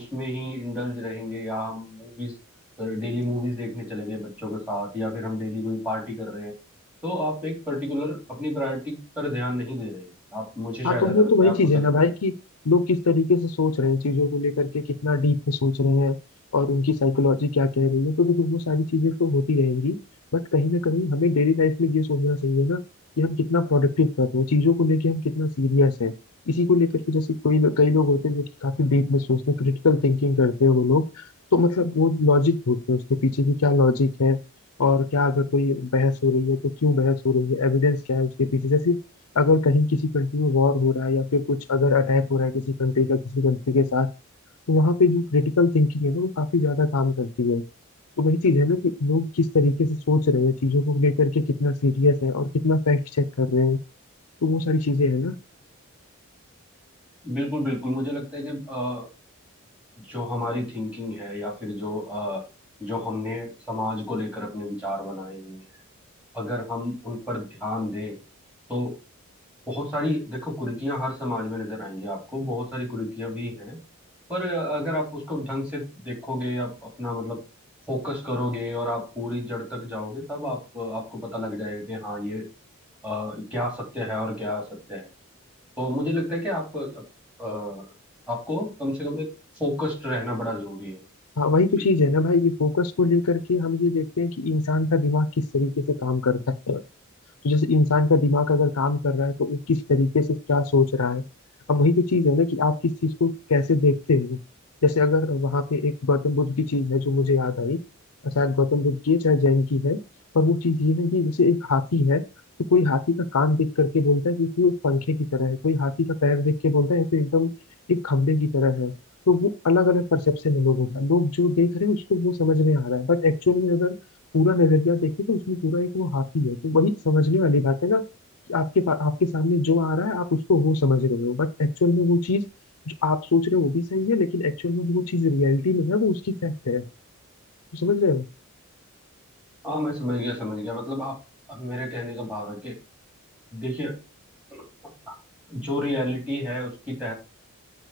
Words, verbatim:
उसमें ही इंडल्ज रहेंगे, या हम मूवीज़ डेली मूवीज़ देखने चले गए बच्चों के साथ, या फिर हम डेली कोई पार्टी कर रहे हैं, तो आप एक पर्टिकुलर अपनी प्रायोरिटी पर ध्यान नहीं दे रहे हैं। आप मुझे हाँ, तो शायद वो तो अगर वही आपको चीज़ है ना भाई कि लोग किस तरीके से सोच रहे हैं चीज़ों को लेकर के, कितना डीप में सोच रहे हैं और उनकी साइकोलॉजी क्या कह रही है। तो देखो वो सारी चीज़ें तो होती रहेंगी, बट कहीं न कहीं हमें डेली लाइफ में ये सोचना चाहिए ना कि हम कितना प्रोडक्टिव कर रहे हैं, चीज़ों को लेके हम कितना सीरियस हैं। इसी को लेकर के जैसे कोई कई लोग होते हैं जो कि काफ़ी डीप में सोचते हैं, क्रिटिकल थिंकिंग करते हैं वो लोग, तो मतलब वो लॉजिक ढूँढते हैं उसके पीछे कि क्या लॉजिक है और क्या अगर कोई बहस हो रही है तो क्यों बहस हो रही है, एविडेंस क्या है उसके पीछे। जैसे अगर कहीं किसी कंट्री में वॉर हो रहा है या फिर कुछ अगर अटैक हो रहा है किसी कंट्री का किसी कंट्री के साथ, तो वहाँ पे जो क्रिटिकल थिंकिंग है ना वो काफ़ी ज़्यादा काम करती है। तो वही चीज़ है ना कि लोग किस तरीके से सोच रहे हैं, चीज़ों को लेकर के कितना सीरियस है और कितना फैक्ट चेक कर रहे हैं, तो वो सारी चीज़ें हैं ना। बिल्कुल, बिल्कुल, मुझे लगता है कि अ, जो हमारी थिंकिंग है, या फिर जो अ, जो हमने समाज को लेकर अपने विचार बनाए हुए हैं, अगर हम उन पर ध्यान दें, तो बहुत सारी देखो कुरीतियाँ हर समाज में नज़र आएँगी आपको, बहुत सारी कुरीतियाँ भी हैं। पर अगर आप उसको ढंग से देखोगे, आप अपना मतलब फ़ोकस करोगे और आप पूरी जड़ तक जाओगे, तब आप आपको पता लग जाएगा कि हाँ, ये अ, क्या सत्य है और क्या असत्य है। तो मुझे लगता है कि आप अ, आपको कम से कम एक फ़ोकस्ड रहना बड़ा ज़रूरी है। हाँ, वही तो चीज़ है ना भाई, ये फ़ोकस को लेकर के हम ये देखते हैं कि इंसान का दिमाग किस तरीके से काम करता है। तो जैसे इंसान का दिमाग अगर काम कर रहा है तो वो किस तरीके से क्या सोच रहा है। अब वही तो चीज़ है ना कि आप किस चीज़ को कैसे देखते हो। जैसे अगर वहाँ पे एक गौतम बुद्ध की चीज़ है जो मुझे याद आई, शायद गौतम बुद्ध की है चाहे जैन की है, पर वो चीज़ ये है कि जैसे एक हाथी है, तो कोई हाथी का कान देख करके बोलता है कि वो एक पंखे की तरह है, कोई हाथी का पैर देख के बोलता है तो एकदम एक खंबे की तरह है। तो वो अलग अलग परसेप्शन है लोगों का, लोग जो देख रहे हैं उसको वो समझ में आ रहा है, बट एक्चुअल में अगर पूरा नजरिया देखें तो उसमें पूरा एक वो हाथी है। तो वही समझने वाली बात है ना कि आपके पा- आपके सामने जो आ रहा है आप उसको वो समझ रहे हो, बट एक्चुअल में वो चीज़ जो आप सोच रहे हो वो भी सही है, लेकिन एक्चुअल में वो चीज़ रियलिटी में है वो उसकी फैक्ट है। तो समझ रहे हो। हाँ, मैं समझ गया, समझ गया। मतलब आप अब मेरे कहने का भाव है कि देखिए, जो रियलिटी है उसकी तह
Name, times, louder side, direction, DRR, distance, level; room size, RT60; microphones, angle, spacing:
voice 1, 0.0-2.3 2.8-6.5 7.0-11.9 57.2-59.1 60.1-62.4 62.8-65.7 66.3-68.2 68.7-68.9 69.7-73.8 74.3-77.4 77.9-82.5 83.0-85.1 85.8-87.0 87.4-87.8 88.3-89.3 89.6-91.0 139.6-141.2 141.5-142.7 143.5-144.0 144.5-144.6 145.1-145.2 145.5-147.1, left 1 dB, 5° right, -2 dB, 3.7 m, -30 dB
voice 2, 10.8-12.3 12.6-16.2 16.5-20.0 20.3-22.8 23.2-26.1 26.5-34.4 34.8-39.0 39.4-44.1 44.7-47.6 48.2-53.8 54.4-55.3 91.4-96.4 96.7-96.8 97.4-101.2 101.7-104.4 104.8-107.8 108.2-110.0 110.3-112.2 112.7-117.5 117.9-118.9 119.3-124.0 124.3-128.0 128.5-132.5 132.9-136.8 137.7-138.2, left 3 dB, 90° left, 12 dB, 0.6 m, -22 dB
8.4 x 4.4 x 6.5 m, 0.32 s
head